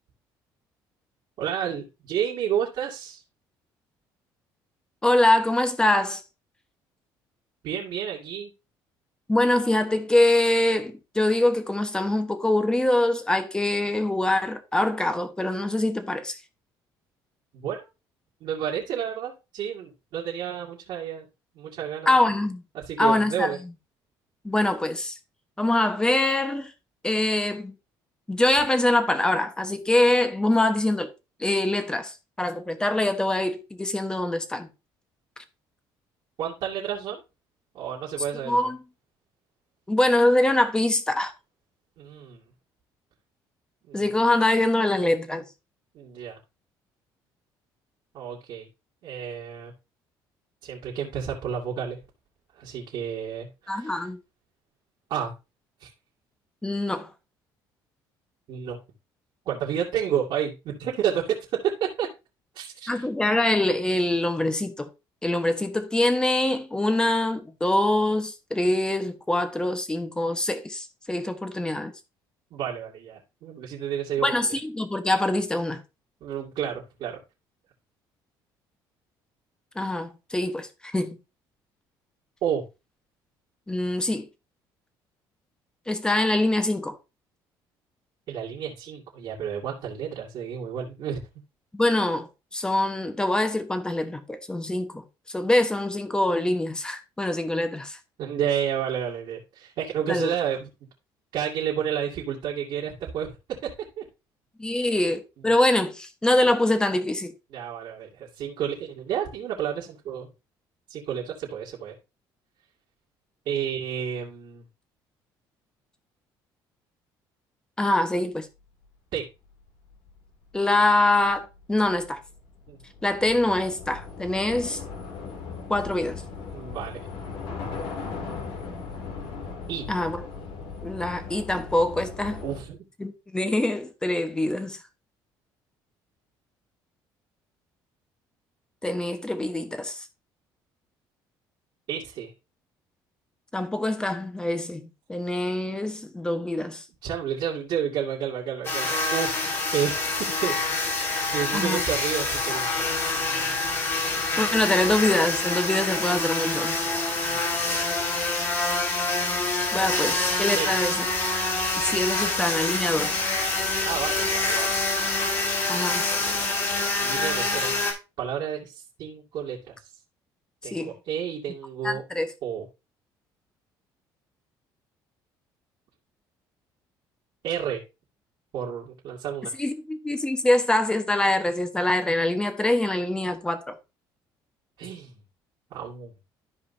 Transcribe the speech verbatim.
Hola, Jamie, ¿cómo estás? Hola, ¿cómo estás? Bien, bien, aquí. Bueno, fíjate que yo digo que como estamos un poco aburridos, hay que jugar ahorcado, pero no sé si te parece. Bueno, me parece, la verdad. Sí, no tenía muchas muchas Ah, ganas. bueno. Así Ah, que bueno, está démosle. bien. Bueno, pues vamos a ver. Eh, yo ya pensé en la palabra, así que vos me vas diciendo eh, letras. Para completarla, yo te voy a ir diciendo dónde están. ¿Cuántas letras son? O no se puede saber eso. Son- Bueno, eso sería una pista. Mm, Así que vos mm, andás diciendo las letras. ya, ok. Eh, siempre hay que empezar por las vocales. Así que Ajá. A, No. no. ¿Cuántas vidas tengo? Ay, me está quitando esto. Así que haga el, el hombrecito. El hombrecito tiene una, dos, tres, cuatro, cinco, seis. Seis oportunidades. Vale, vale, ya. Porque si te tienes seis Bueno, oportunidades. cinco, porque ya perdiste una. Mm, Claro, claro. Ajá, sí, pues. O, Mm, sí, está en la línea cinco. en la línea cinco, ya, pero ¿de cuántas letras? Seguimos igual. Bueno, son, te voy a decir cuántas letras, pues. Son cinco. Son, ¿ves? Son cinco líneas. Bueno, cinco letras. Ya, ya, ya, vale, vale. Ya. Es que nunca se Dale. sabe. Cada quien le pone la dificultad que quiere a este juego. Sí, pero bueno, no te lo puse tan difícil. Ya, vale, vale. Cinco, le- ya, sí, una palabra, cinco, cinco letras, se puede, se puede. Eh, Ajá, sí, pues. T. La... No, no está. La T no está. Tenés cuatro vidas. Vale. I. Ah, bueno. La I tampoco está. Uf. Tenés tres vidas. Tenés tres viditas. S. Tampoco está la S. Tenés dos vidas. Chamble, chamble, chamble, calma, calma, calma, calma. Uf. Eh, Se me puso Ajá. cuesta arriba, así que. Bueno, tenés dos vidas. En dos vidas se puede hacer mucho. Va, pues, ¿qué letra es? T. Sí, eso sí está en la línea dos. Ah, vale, vale, vale. Ajá. Línea dos eran palabras de cinco letras. Tengo Sí. E y Faltan tengo tres. O. R, por lanzar Sí, una. sí, sí, sí, sí, sí está, sí está la R, sí está la R. En la línea tres y en la línea cuatro. Vamos.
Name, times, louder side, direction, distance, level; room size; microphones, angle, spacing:
voice 1, 1.4-3.2 7.6-8.5 17.5-17.8 18.4-21.3 21.5-22.1 22.7-23.6 36.4-37.2 37.7-38.6 42.0-42.4 43.9-44.2 45.9-46.4 48.1-48.7 49.0-49.7 50.6-52.0 52.6-54.0 55.1-55.3 55.8-55.9 58.5-58.8 59.5-62.1 62.5-63.1 72.5-74.6 76.2-77.2 82.4-82.6 88.3-91.2 98.2-100.7 101.3-103.3 103.6-103.7 104.0-104.1 104.8-104.9 107.5-110.3 110.9-111.9 113.5-114.7 119.1-119.3 122.7-122.8 126.5-127.1 129.7-129.9 132.4-132.9 141.9-142.3 147.0-150.6 151.3-152.7 153.1-153.5 157.2-157.6 160.5-160.7 163.8-164.7 167.0-167.8 168.2-169.9 170.6-172.0 172.4-172.7 177.4-177.8 178.5-179.5 184.8-185.1 185.7-186.1, right 9 dB, 65° right, 2.5 m, -31 dB
voice 2, 5.0-6.2 9.3-16.4 22.1-22.6 23.0-23.6 24.4-25.2 25.6-26.7 27.0-27.7 28.3-31.1 31.4-34.7 38.4-38.8 39.9-41.3 43.9-45.4 53.7-54.2 56.6-57.1 62.9-64.9 65.2-71.9 74.2-75.8 79.7-81.2 83.7-84.3 85.9-87.0 91.7-98.0 100.1-100.3 104.6-107.3 117.8-118.5 120.5-122.2 123.0-124.8 125.7-126.2 129.9-130.2 130.8-132.4 133.0-134.8 138.8-140.1 143.5-146.8 151.5-151.8 154.4-156.8 159.7-161.0 161.8-163.2 165.7-166.0 170.7-171.0 171.8-172.3 179.6-183.7, left 1 dB, 10° left, 1.2 m, -24 dB
Train / Subway metro underground, 119.6-132.6, left 5 dB, 75° left, 2.9 m, -38 dB
sound 1, 148.6-167.9, left 2 dB, 30° left, 3.3 m, -26 dB
13.0 x 5.1 x 2.8 m
cardioid pair, 130°, 9 cm